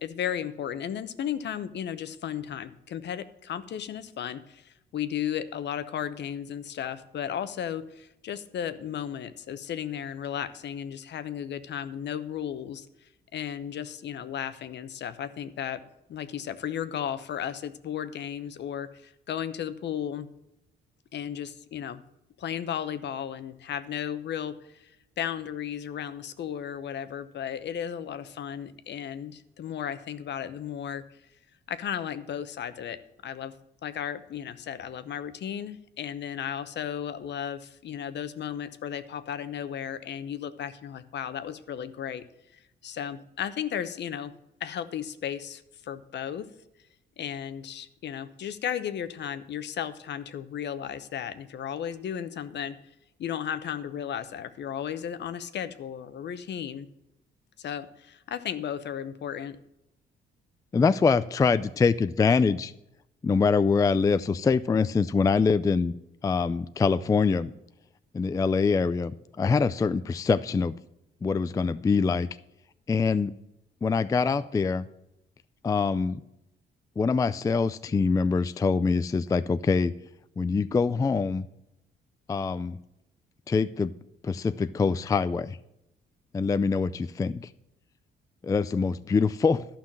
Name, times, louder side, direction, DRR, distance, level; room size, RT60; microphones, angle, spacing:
voice 1, 0.0-15.8 16.1-20.3 21.1-22.0 22.4-31.0 31.7-33.0 33.2-33.5 33.8-42.2 42.5-44.3 44.6-46.4 47.2-52.8 53.2-56.9 57.6-59.6, left 9 dB, 60° left, 12 dB, 0.8 m, -34 dB
voice 2, 60.7-62.7 63.2-65.9 66.2-67.5 68.1-69.1 69.4-70.7 71.2-72.3 72.9-73.4 73.8-74.8 75.6-76.2 77.0-79.9 80.4-81.5 82.3-82.8 83.5-83.9 84.2-85.6 86.3-87.5 88.4-89.7, left 5 dB, 15° left, 13 dB, 0.3 m, -24 dB
11.5 x 5.7 x 7.4 m, 0.85 s
cardioid pair, 90°, 20 cm